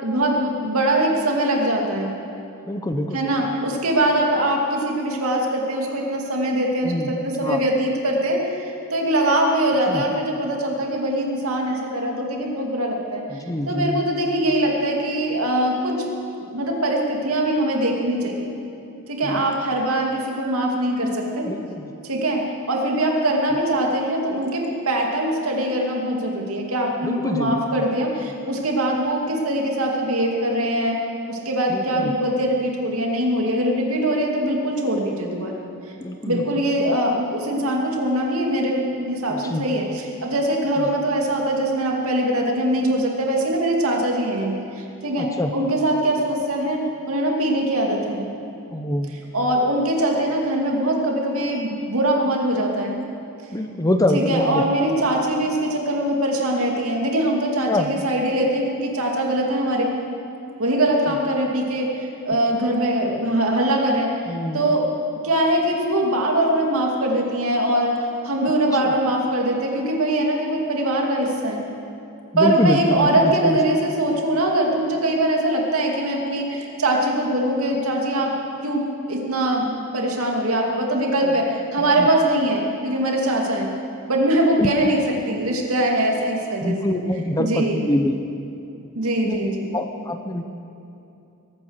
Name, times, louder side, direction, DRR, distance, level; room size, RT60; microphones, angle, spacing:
voice 1, 0.0-2.1 3.1-13.2 13.7-16.0 16.5-18.5 19.1-21.5 22.0-31.0 31.3-35.5 36.3-48.2 49.3-53.0 54.1-59.9 60.6-64.1 64.5-64.9 65.2-71.6 72.4-78.3 78.6-83.7 84.1-86.8 87.4-87.8 88.9-89.7, right 1 dB, 80° right, 0 dB, 2.4 m, -22 dB
voice 2, 2.7-3.4 6.8-7.1 7.4-7.6 9.9-10.0 13.3-14.0 19.2-19.4 21.5-21.9 27.0-27.8 31.7-32.1 36.0-36.4 39.3-39.6 40.8-40.9 45.2-45.5 48.7-49.1 53.5-54.6 57.7-57.9 61.0-61.2 64.3-64.6 68.8-68.9 72.3-73.6 81.2-81.3 81.8-82.1 84.6-84.7 86.6-88.1 89.2-90.5, left 1 dB, 15° left, 7 dB, 0.7 m, -25 dB
21.5 x 9.2 x 6.4 m, 2.8 s
head